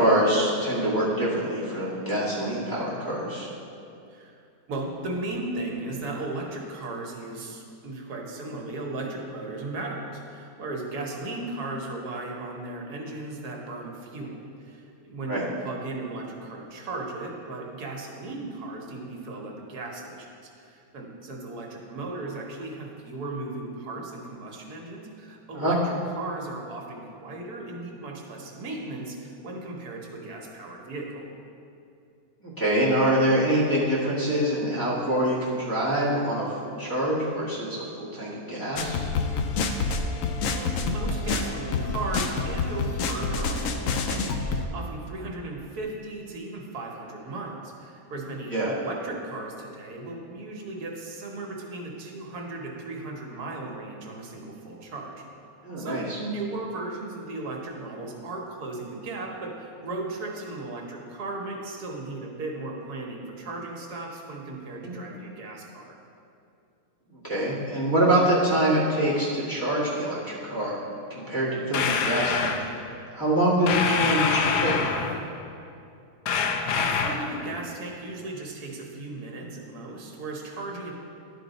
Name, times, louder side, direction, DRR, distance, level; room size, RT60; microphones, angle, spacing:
voice 1, 0.0-3.5 15.3-15.4 25.5-25.7 32.4-39.0 48.5-48.7 55.6-56.2 64.8-64.9 67.2-70.8 71.1-72.5 73.1-74.8, right 1 dB, 15° left, -7 dB, 1.7 m, -25 dB
voice 2, 4.7-31.3 40.6-55.2 55.8-66.0 76.7-80.9, right 2 dB, 75° right, 0 dB, 1.4 m, -36 dB
sound 1, 38.8-44.6, left 4 dB, 70° left, 0.9 m, -28 dB
sound 2, 71.7-72.6 73.7-75.2 76.3-77.3, left 5 dB, 85° left, 1.2 m, -25 dB
11.0 x 4.6 x 4.0 m, 2.6 s
omnidirectional pair, 1.7 m